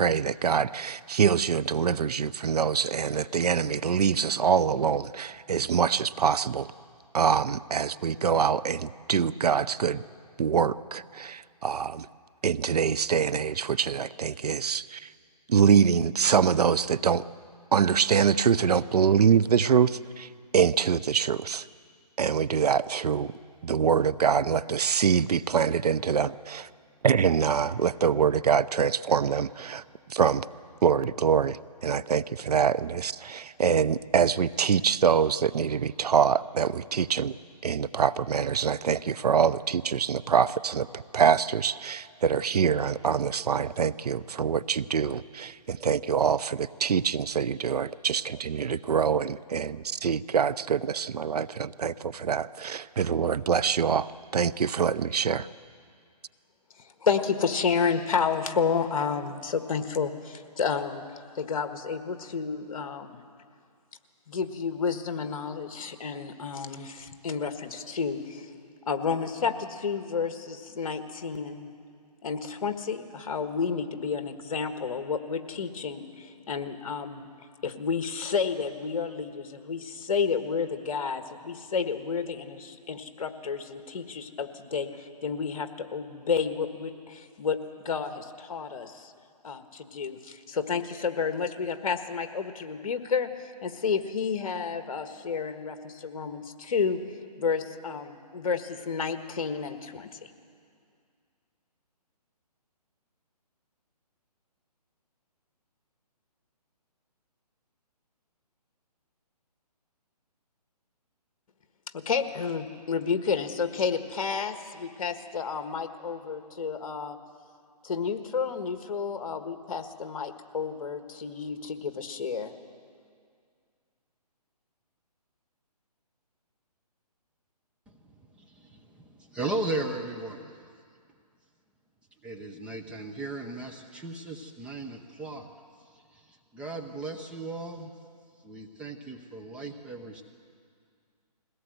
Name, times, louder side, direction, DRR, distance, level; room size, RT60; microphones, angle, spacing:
voice 1, 0.0-6.7 7.1-10.0 10.4-12.1 12.4-15.1 15.5-17.2 17.7-20.3 20.5-21.6 22.2-23.3 23.6-26.7 27.0-29.8 30.1-30.4 30.8-37.3 37.6-55.5, right 7 dB, 70° right, 17 dB, 0.6 m, -25 dB
voice 2, 56.8-61.0 61.3-63.2 64.3-68.5 68.9-71.7 72.2-77.3 77.6-89.1 89.4-97.0 97.4-100.2 111.9-117.2 117.8-122.5, left 5 dB, 55° left, 8 dB, 1.5 m, -31 dB
voice 3, 127.9-130.6 132.2-135.5 135.9-137.9 138.4-140.2, right 2 dB, 5° right, 1 dB, 0.7 m, -36 dB
21.5 x 17.5 x 7.8 m, 2.2 s
hypercardioid pair, 155°, 21 cm